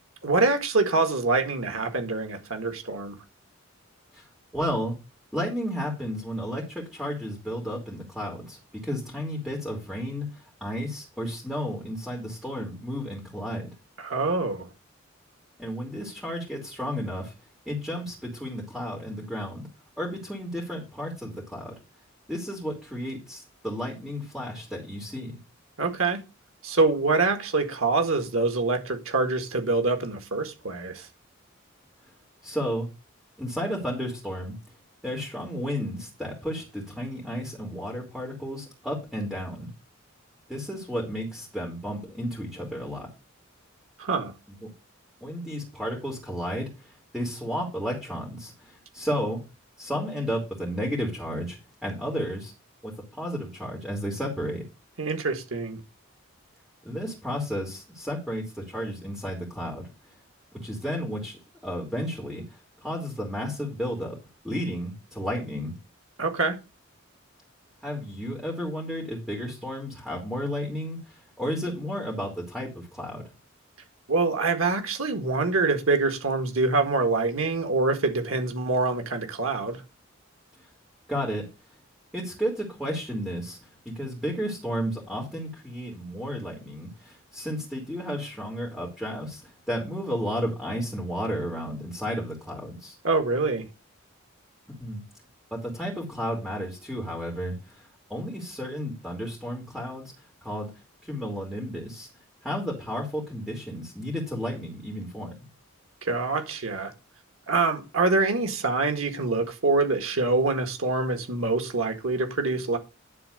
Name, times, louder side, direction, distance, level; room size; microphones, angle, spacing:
voice 1, 0.2-3.2 14.0-14.7 25.8-26.2 26.6-31.1 44.0-44.3 55.0-55.8 66.2-66.6 74.1-79.8 93.0-93.7 106.0-106.9 107.5-112.8, right 3 dB, 85° right, 1.8 m, -25 dB
voice 2, 4.5-4.9 5.3-8.6 8.8-10.3 10.6-13.7 15.6-17.3 17.7-19.7 20.0-21.8 22.3-25.4 32.4-32.9 33.4-34.6 35.0-39.7 40.5-43.1 44.5-44.7 45.2-46.7 47.1-49.4 49.8-52.5 52.8-54.6 56.8-59.9 60.5-62.4 62.8-64.2 64.4-65.8 67.8-71.0 71.4-73.3 81.1-81.4 82.1-83.6 83.8-89.4 89.7-93.0 94.8-95.0 95.5-97.8 98.1-100.1 100.4-100.7 101.0-102.1 102.4-105.3, equal, ahead, 2.8 m, -32 dB
11.5 x 3.9 x 6.6 m
head